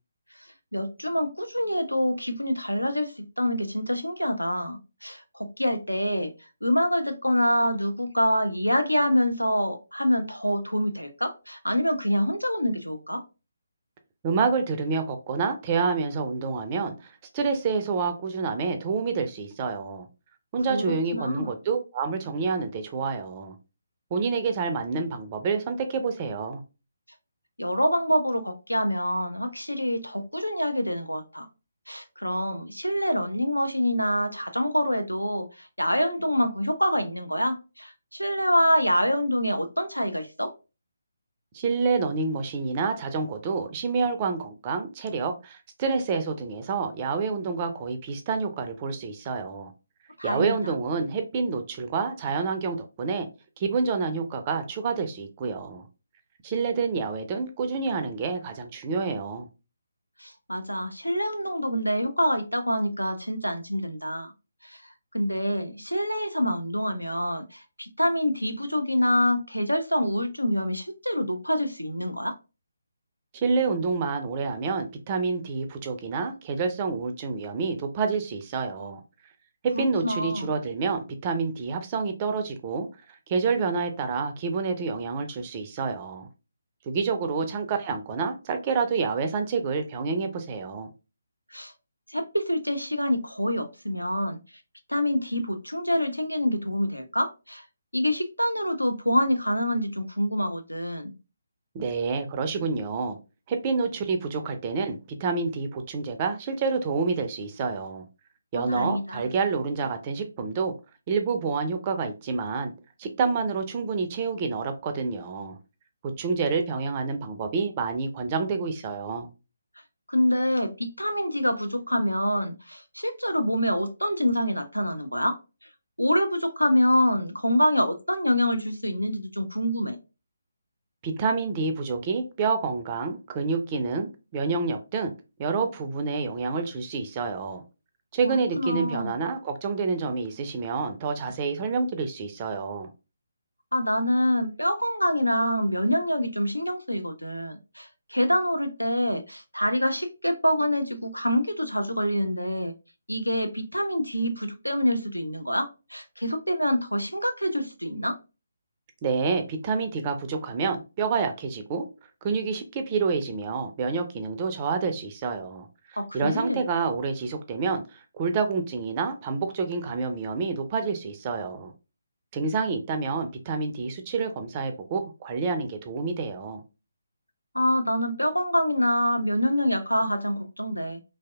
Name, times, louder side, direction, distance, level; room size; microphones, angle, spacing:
voice 1, 0.7-6.3 6.6-13.2 20.7-21.5 27.6-31.5 31.9-40.5 50.2-50.6 60.2-64.3 64.6-64.8 65.1-72.3 79.7-80.5 91.5-91.7 92.1-94.4 94.9-97.6 97.9-101.1 108.5-109.2 120.1-125.4 126.0-130.0 138.2-139.1 143.7-152.7 153.1-158.2 166.0-166.6 177.5-181.0, equal, 90° left, 0.5 m, -26 dB
voice 2, 14.2-20.1 20.5-23.6 24.1-26.6 41.5-49.7 50.2-53.3 53.6-55.9 56.4-59.5 73.3-79.0 79.6-82.9 83.3-86.3 86.9-90.9 101.7-103.2 103.5-108.0 108.5-110.7 111.1-112.7 113.0-115.6 116.0-119.3 131.0-135.1 135.4-137.6 138.1-142.9 159.0-161.9 162.2-171.7 172.3-176.6, right 4 dB, 25° right, 0.4 m, -28 dB
3.0 x 2.7 x 2.2 m
figure-of-eight pair, 145°, 0 cm